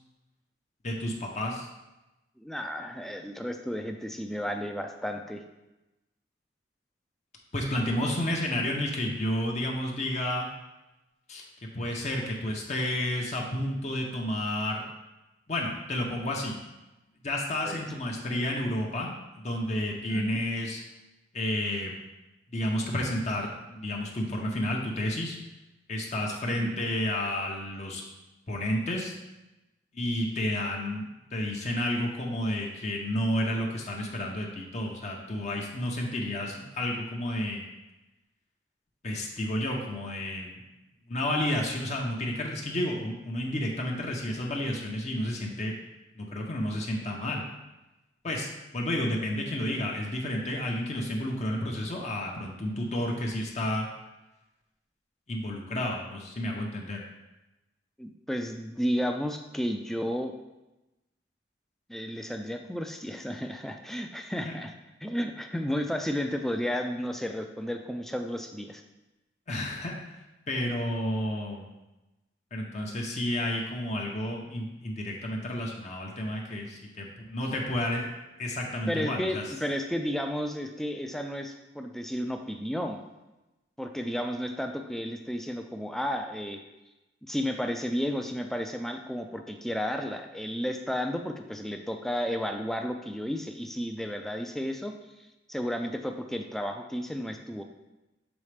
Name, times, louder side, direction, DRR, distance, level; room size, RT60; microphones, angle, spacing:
voice 1, 0.8-1.7 7.5-10.5 11.3-11.4 11.7-14.9 15.5-16.6 17.2-19.1 19.4-20.8 21.3-21.9 22.5-25.4 25.9-28.0 28.5-29.2 29.9-37.6 39.0-40.5 41.1-45.7 46.2-47.4 48.2-53.9 55.3-57.0 64.5-64.6 69.5-69.9 70.5-71.7 72.5-78.1 78.4-79.4, left 1 dB, 40° left, -1 dB, 0.6 m, -31 dB
voice 2, 2.4-5.4 17.6-17.8 20.1-20.4 26.5-26.8 58.0-60.3 61.9-64.7 65.0-68.8 78.9-83.0 83.8-86.6 87.3-94.9 95.5-97.6, equal, ahead, 5 dB, 0.3 m, -32 dB
7.0 x 4.0 x 3.3 m, 1.0 s
head